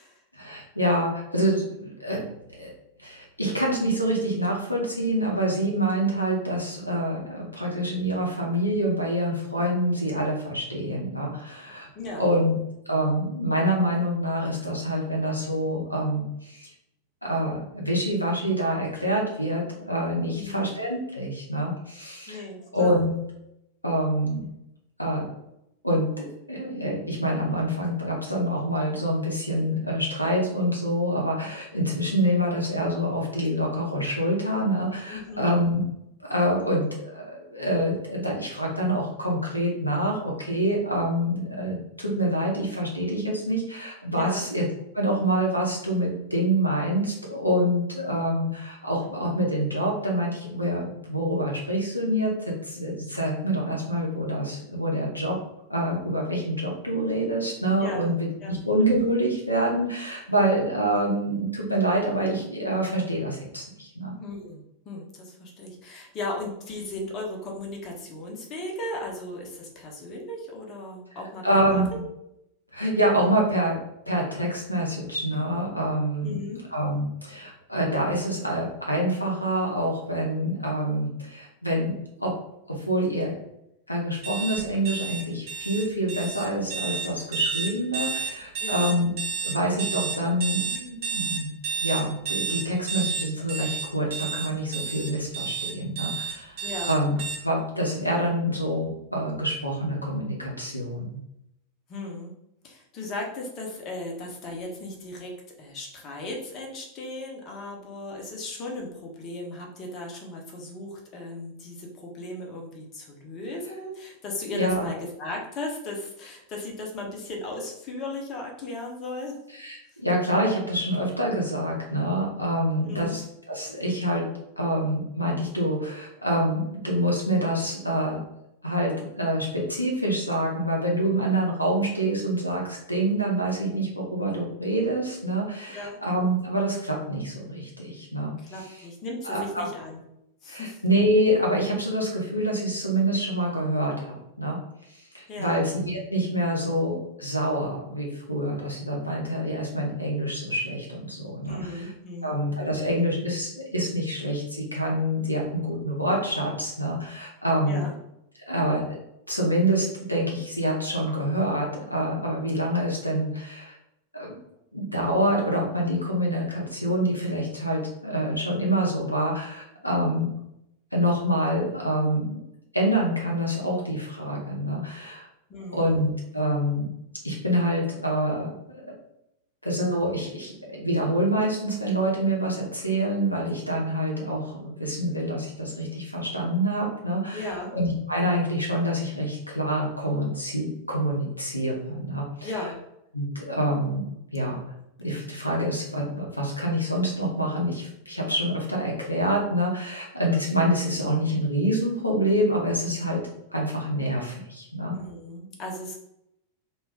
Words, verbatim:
Ja, also, s äh, äh, ich kann's nicht so richtig nachvollziehen, aber sie meint halt, dass, äh, praktisch in ihrer Familie und bei ihren Freunden sie alle verstehen, ne? Ja. Und, ähm, meiner Meinung nach ist das halt, wenn das so, ähm, äh, wischiwaschi da erklärt wird, äh, nicht Mhm. verständlich, ne? Ne, ist klar. Und, ähm, äh und, äh, ich meine, am Anfang gab's dann auch mal so 'n bisschen, äh, Streit und so, aber inzwischen nehmen wir das eher so auf die lockere Schulter, ne? Mhm. Ähm, äh, und, äh, äh, da ich frage dann auch konkret nach: „Okay, ähm, äh, tut mir leid, ich verstehe dich jetzt nicht. Ja. Was jetzt sag mir doch mal, was du mit Ding meinst und, ähm, auch auch mit dem Job.“ Da meinte ich: „Woher worüber sprichst du denn jetzt? Jetzt jetzt sag mir doch erst mal, wo das wo der Job äh, über welchen Job du redest, ne, Ja, und bitte ja. nicht ungeduldig werden, weil, ähm, tut mir leid, aber ich, äh, verstehe das jetzt nicht“, ne? Mhm, hm, das verstehe ich. Ja, und wie sind eure Kommunikationswege? Also, ist das persönlich oder auch mal per Ähm, Nachricht? ja, auch mal per per Text-Message, ne? Ähm, Mhm. ähm, äh, da ist es, äh, einfacher, auch wenn, ähm wenn ob obwohl ihr, äh, gesprochenes Englisch eigentlich viel, viel besser ist als das Geschriebene, Ja. ähm, weiß ich doch dann ja, d die Text-Messages sind recht kurz, da kann man nicht so viel missverstehen, ne? Ja. Ähm, aber das ist eher dann so, äh, gesprochene Kommunikation. Mhm. Du sagtest, dass äh, dass da jetzt nicht direkt, äh, Streits entstehen, aber es ist schon 'n Problem. Habt ihr da schon mal versucht, ähm, diese Probleme irgendwie zu lösen, dass du ihr das Ja. mal gesagt hast, dass dass sie das mal 'n bisschen ausführlicher erklären soll? Ja klar, ich habe das schon öfter gesagt, ne, ähm, Mhm. dass dass ich halt, ähm meinte ich: „Du, ähm, du musst mir das, äh, halt, äh, spezifisch sagen, weil wenn du im anderen Raum stehst und sagst Ding, dann weiß ich nicht, worüber du redest“, ne? Ja. Ähm, aber das klappt nicht so richtig, ne? Klappt nicht, nimmt sie Äh, sich nicht ab an. Ne, aber ich habe so das Gefühl, dass sie's zumindest schon mal gehört hat, ne? Ja. Weil sie wird nicht mehr so sauer wie früher, dass sie dann meinte: „Ja, ist mein Englisch so schlecht“ und so, ne? Mhm, mhm. Ähm, weil das Englisch ist ist nicht schlecht. Sie kann sie hat 'n guten Wortschatz, ne? Ähm, Ja. äh, zumindest denke ich, sie hat's schon gehört, äh, aber wie lange es denn, äh, dauert oder ob man die Kommunikation, die vielleicht halt, äh, schon immer so war, ähm, noch mal, ähm, ändern kann, das ist auch die Frage, ne? Mhm. Und, ähm, ich bin halt, äh, äh, so ich ich wiederhole meistens, wenn Leute mir was erzählen, weil ich dann halt auch wissen will, dass ich das richtig verstanden habe, ne? Ja. Und ich meine eigentlich schon, dass ich recht klar kommunizi kommuniziere, ne? Ja. Und, ähm, ja, die F die Frage ist, wa wa was kann ich sonst noch machen? Ich ich habe es schon öfter erklärt, ne? Und ich meine, es ist auch nicht 'n Riesenproblem, aber es ist halt einfach nervig, ne? Mhm, also, es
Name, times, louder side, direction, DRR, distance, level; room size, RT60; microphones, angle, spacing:
voice 1, 0.3-2.2 2.6-2.7 3.0-11.9 12.2-12.5 12.9-16.7 17.2-22.4 22.7-23.2 23.8-24.5 25.0-25.2 25.8-35.8 36.3-44.7 44.9-55.4 55.7-58.1 58.5-64.1 71.4-71.8 72.7-73.8 74.1-76.4 76.7-81.9 82.2-82.3 82.7-83.3 83.9-89.1 89.4-91.5 91.8-101.2 114.5-114.9 119.5-124.2 124.6-128.2 128.6-138.8 139.2-139.7 140.5-144.6 144.9-151.9 152.2-157.8 158.5-158.8 159.3-163.8 164.1-164.3 164.7-170.3 170.9-172.4 172.7-175.3 175.7-176.9 177.2-178.8 179.6-192.5 193.1-194.0 194.3-194.6 195.0-203.2 203.5-204.9, right 1 dB, 90° left, -2 dB, 0.5 m, -26 dB
voice 2, 11.9-12.3 20.2-20.6 22.3-23.0 35.1-35.4 44.1-44.4 57.8-58.1 58.4-58.6 64.2-72.0 76.2-76.6 88.6-88.9 96.6-96.9 101.9-102.3 102.6-105.3 105.6-119.4 122.8-123.2 135.7-136.0 138.4-140.0 140.4-140.8 145.3-145.6 151.4-152.3 157.6-157.9 175.5-176.0 187.3-187.7 192.4-192.8 204.9-206.0, left 2 dB, 35° left, 0 dB, 0.7 m, -36 dB
sound 1, 84.2-97.3, right 5 dB, 45° right, 0.6 m, -31 dB
2.2 x 2.2 x 3.4 m, 0.82 s
figure-of-eight pair, 90°, 0 cm